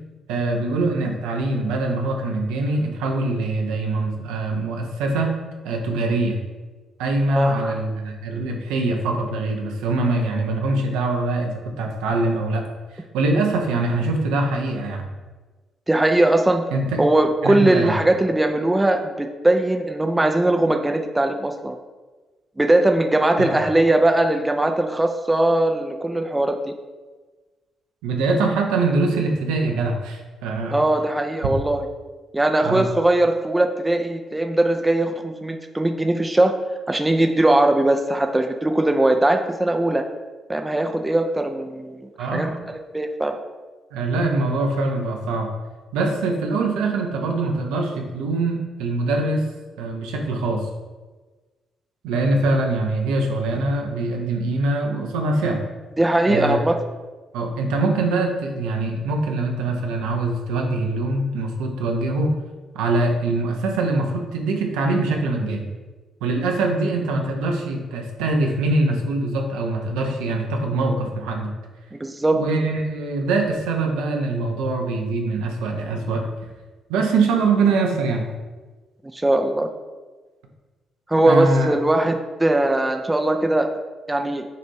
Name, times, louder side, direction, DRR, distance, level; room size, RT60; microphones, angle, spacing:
voice 1, 0.3-5.4 5.6-6.4 7.0-12.6 12.9-15.1 16.7-16.9 17.4-17.9 23.4-23.5 28.0-30.8 32.6-32.8 42.2-42.5 43.9-45.5 45.9-49.5 49.8-50.6 52.0-55.6 56.3-56.6 57.3-62.3 62.7-65.7 66.2-71.5 72.3-76.2 76.9-78.3 81.2-81.7, right 2 dB, 65° right, 2 dB, 0.6 m, -23 dB
voice 2, 7.3-7.7 15.9-16.6 17.0-21.8 22.6-26.7 30.7-31.8 32.3-36.5 36.9-40.0 40.5-42.6 42.9-43.3 56.0-56.8 71.9-72.4 79.1-79.7 81.1-83.7 84.1-84.4, right 1 dB, 15° right, 5 dB, 0.4 m, -20 dB
6.7 x 2.5 x 3.1 m, 1.3 s
figure-of-eight pair, 40°, 0 cm